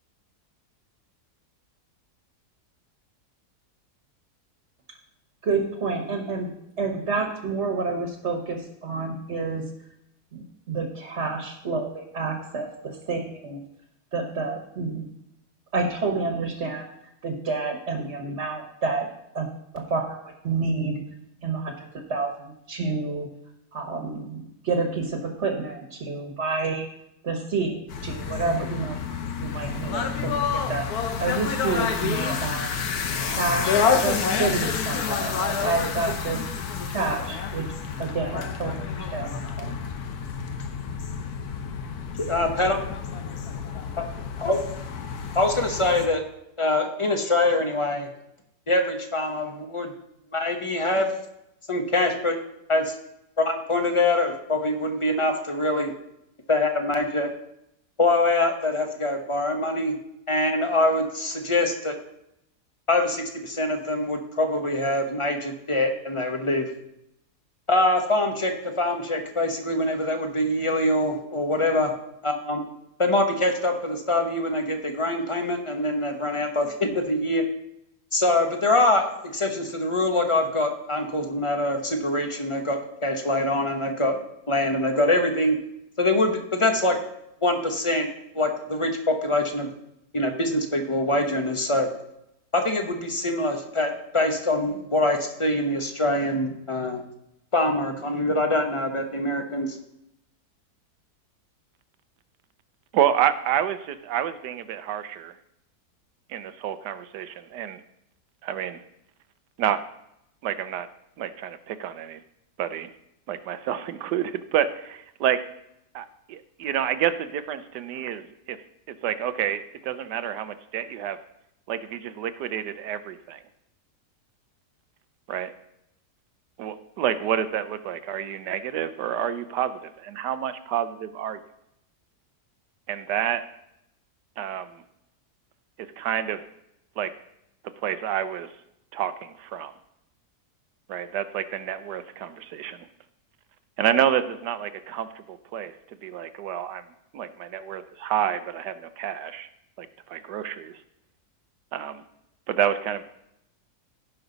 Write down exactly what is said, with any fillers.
Good point. And, and, and that's more what I was focused on, is the cash flow, the access, the savings, the, the, I totally understand the debt and the amount that a, a farmer would need in the hundreds of thousands to um, get a piece of equipment, to buy the seed, to whatever, you know, you might know. A lot of people, well, definitely don't buy bees. There are some activities like that, this cash, which again, I totally understand. Uh, Pat, I was going to say that uh, in Australia anyway, the average farmer would maybe have some cash, but as Brian pointed out, it probably wouldn't be enough to really, if they had a major blowout, they'd have to go borrow money. And I would suggest that over sixty percent of them would probably have major debt, and they would live uh, farm check to farm check, basically, whenever that would be yearly or, or whatever. Um, they might be catched up for the start of the year when they get their grain payment, and then they've run out by the end of the year. So, but there are exceptions to the rule. Like I've got uncles and that are super rich, and they've got cash laid on, and they've got land, and they've got everything. So there would, be, but that's like one percent, like the rich population of, you know, business people or wage earners. So I think it would be similar, Pat, based on what I see in the Australian uh, farmer economy, but I don't know about the Americans. Well, I, I was just I was being a bit harsher in this whole conversation, and I mean, not like I'm not like trying to pick on anybody, like myself included, but like, you know, I guess the difference to me is if it's like, okay, it doesn't matter how much debt you have. Like if you just liquidated everything, right? Well, like what does that look like? Are you negative or are you positive? And how much positive are you? And that um, is kind of like the place I was talking from, right? That's like the net worth conversation. And I know this is not like a comfortable place to be like, well, I'm like my net worth is high, but I have no cash, like to buy groceries. Um, but that was kind of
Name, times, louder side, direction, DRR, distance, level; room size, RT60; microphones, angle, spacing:
voice 1, 5.4-6.5 6.8-9.6 10.3-13.6 14.1-15.1 15.7-16.9 17.2-19.1 19.3-19.5 19.7-21.0 21.4-23.3 23.7-26.9 27.2-29.0 29.4-32.8 33.2-36.4 36.9-37.6 38.0-39.7, right 3 dB, 45° right, 2 dB, 1.5 m, -29 dB
sound 1, 27.9-46.1, left 6 dB, 70° left, 1.3 m, -29 dB
voice 2, 42.3-42.8 44.4-44.6 45.3-46.2 46.6-48.1 48.7-49.9 50.3-51.1 51.7-52.4 52.7-52.9 53.4-55.9 56.5-57.3 58.0-60.0 60.3-61.9 62.9-66.7 67.7-71.9 72.2-72.7 73.0-77.4 78.1-84.2 84.5-85.6 86.0-87.0 87.4-89.7 90.1-91.9 92.5-97.0 97.5-99.8, left 2 dB, 25° left, 4 dB, 0.9 m, -24 dB
voice 3, 102.9-105.3 106.3-107.8 108.4-108.8 109.6-109.8 110.4-110.9 111.2-112.2 112.6-112.9 113.3-115.4 115.9-118.6 118.9-121.2 121.7-123.4 125.3-125.5 126.6-131.4 132.9-133.4 134.4-134.8 135.8-136.4 137.0-137.1 137.8-138.5 138.9-139.7 140.9-142.8 143.8-145.7 146.0-146.8 147.1-149.5 149.8-150.7 151.7-152.0 152.5-153.0, right 10 dB, 90° right, 12 dB, 1.3 m, -28 dB
16.0 x 5.5 x 3.9 m, 0.81 s
omnidirectional pair, 1.7 m